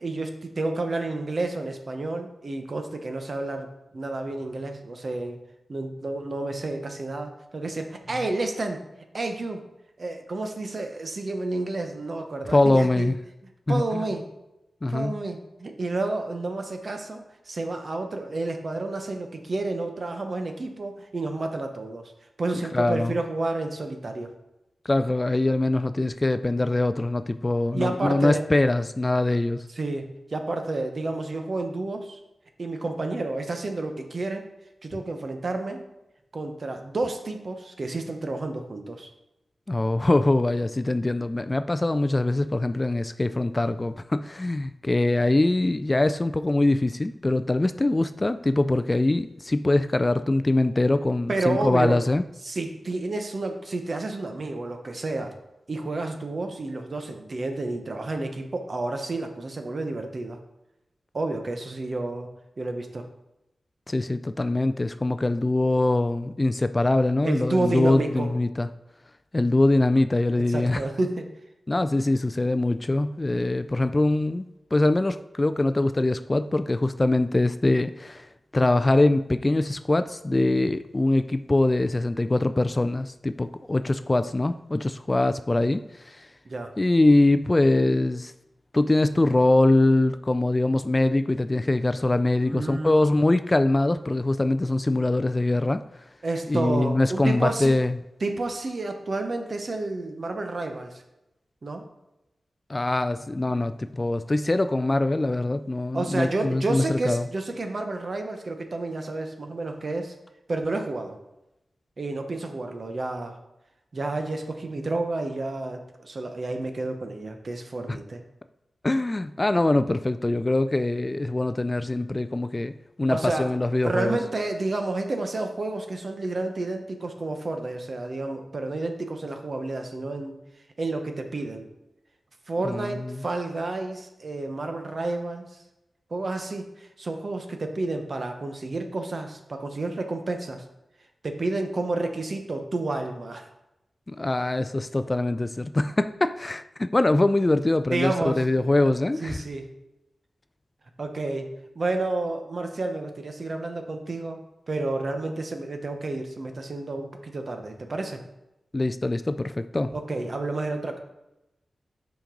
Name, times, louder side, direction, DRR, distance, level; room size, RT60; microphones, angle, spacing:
voice 1, 0.0-5.4 5.7-8.8 9.1-9.6 10.0-13.1 13.7-14.3 14.9-22.1 22.4-24.3 27.7-28.4 29.7-32.2 32.6-34.5 34.8-35.8 36.3-39.1 51.3-52.0 52.4-55.3 55.7-60.4 61.1-62.3 62.6-63.1 67.2-68.3 70.5-71.3 86.5-86.7 92.4-92.9 96.2-97.8 98.2-101.0 101.6-101.9 105.9-110.1 110.5-111.2 112.0-113.4 113.9-118.2 123.1-123.5 123.8-130.3 130.8-131.7 132.5-135.5 136.1-140.6 141.2-143.4 147.9-148.4 149.2-149.6 151.0-151.5 151.7-158.2 159.9-161.0, right 2 dB, 50° right, 5 dB, 1.0 m, -30 dB
voice 2, 12.5-13.2 13.7-14.1 14.8-15.1 22.7-23.2 24.9-29.6 39.7-52.2 63.9-68.7 69.3-70.8 71.7-86.3 86.8-88.3 88.7-95.8 96.5-98.0 102.7-107.3 117.9-118.0 118.8-122.7 123.0-124.2 132.6-133.2 144.1-149.4 158.7-159.9, left 2 dB, 25° left, 11 dB, 0.3 m, -23 dB
7.4 x 5.2 x 3.8 m, 0.92 s
wide cardioid pair, 90°, 0 cm